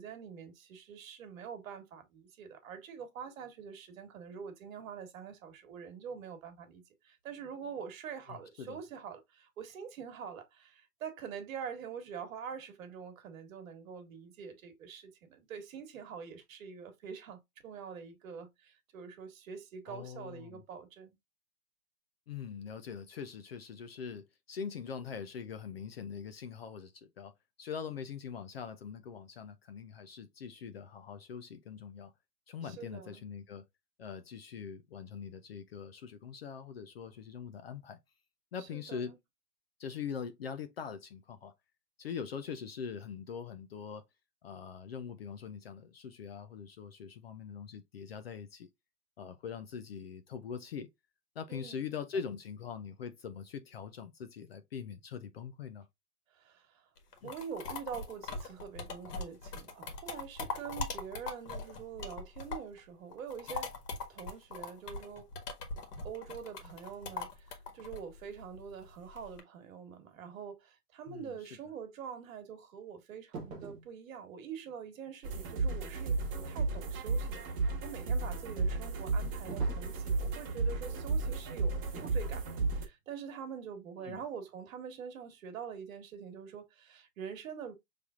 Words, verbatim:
间里面其实是没有办法理解的，而这个花下去的时间，可能如果今天花了三个小时，我仍旧没有办法理解。但是如果我睡好嗯，了，是的。休息好了，我心情好了，那可能第二天我只要花二十分钟，我可能就能够理解这个事情了。对，心情好也是一个非常重要的一个，就是说学习高效的一个哦。保证。嗯，了解了，确实确实，就是心情状态也是一个很明显的一个信号或者指标。学到都没心情往下了，怎么能够往下呢？肯定还是继续地好好休息更重要，充满电了再是的。去那个呃，继续完成你的这个数学公式啊，或者说学习任务的安排。那平是的。时就是遇到压力大的情况哈，其实有时候确实是很多很多，呃，任务，比方说你讲的数学啊，或者说学术方面的东西叠加在一起，呃，会让自己透不过气。那平时遇嗯。到这种情况，你会怎么去调整自己来避免彻底崩溃呢？我有遇到过几次特别崩溃的情况，后来是跟别人就是说聊天的时候，我有一些同学，就是说欧洲的朋友们，就是我非常多的很好的朋友们嘛，然后他们嗯，的是的。生活状态就和我非常地不一样。我意识到一件事情，就是我是一个不太懂休息的人，我每天把自己的生活安排得很紧，我会觉得说休息是有负罪感的，但是他们就不会。然嗯。后我从他们身上学到了一件事情，就是说人生的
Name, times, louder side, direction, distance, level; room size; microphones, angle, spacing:
voice 1, 0.0-21.1 32.6-33.2 38.7-39.2 51.5-51.8 56.3-56.9 57.2-63.7 64.1-65.3 66.0-87.7, right 7 dB, 55° right, 1.4 m, -45 dB
voice 2, 8.3-8.8 19.9-20.6 22.3-27.3 27.6-32.1 32.5-33.6 34.0-38.0 38.5-39.1 39.8-41.5 42.0-44.0 44.4-48.7 49.2-50.9 51.4-55.9 57.2-57.3 71.1-71.4 84.0-84.2, left 6 dB, 45° left, 0.4 m, -43 dB
sound 1, 57.0-62.8 63.1-69.4, left 4 dB, 75° left, 1.6 m, -41 dB
sound 2, 73.3-73.9 79.5-80.0 81.9-82.3 82.6-82.9, right 3 dB, 15° right, 0.6 m, -45 dB
sound 3, 75.2-82.9, right 3 dB, 35° right, 1.2 m, -33 dB
5.5 x 3.3 x 2.3 m
hypercardioid pair, 155°, 47 cm